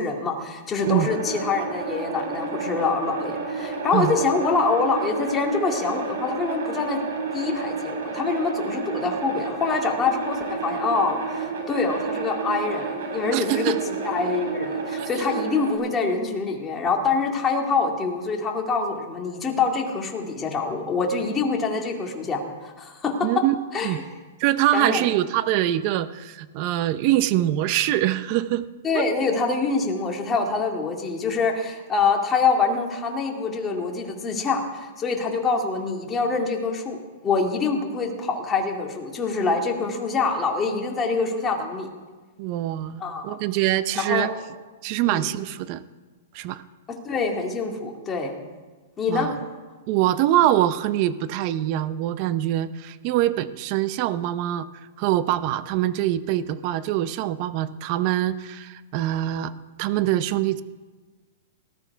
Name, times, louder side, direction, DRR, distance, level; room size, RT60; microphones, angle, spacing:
voice 1, 0.0-7.0 7.3-13.7 14.0-23.3 23.7-23.9 24.7-25.0 28.8-41.9 43.0-43.4 43.9-44.3 45.0-45.3 46.9-48.3 49.0-49.4, left 4 dB, 15° left, 1 dB, 2.1 m, -25 dB
sound 1, 0.8-15.8, right 4 dB, 75° right, 5.6 m, -31 dB
voice 2, 13.3-13.8 15.0-15.1 23.2-23.5 23.8-24.0 24.4-28.7 28.9-29.0 42.4-44.3 44.8-45.8 46.3-46.6 49.1-49.3 49.9-54.7 55.0-59.5 59.8-60.6, right 13 dB, 35° right, 14 dB, 0.7 m, -24 dB
19.5 x 13.5 x 4.7 m, 1.3 s
hypercardioid pair, 155°, 0 cm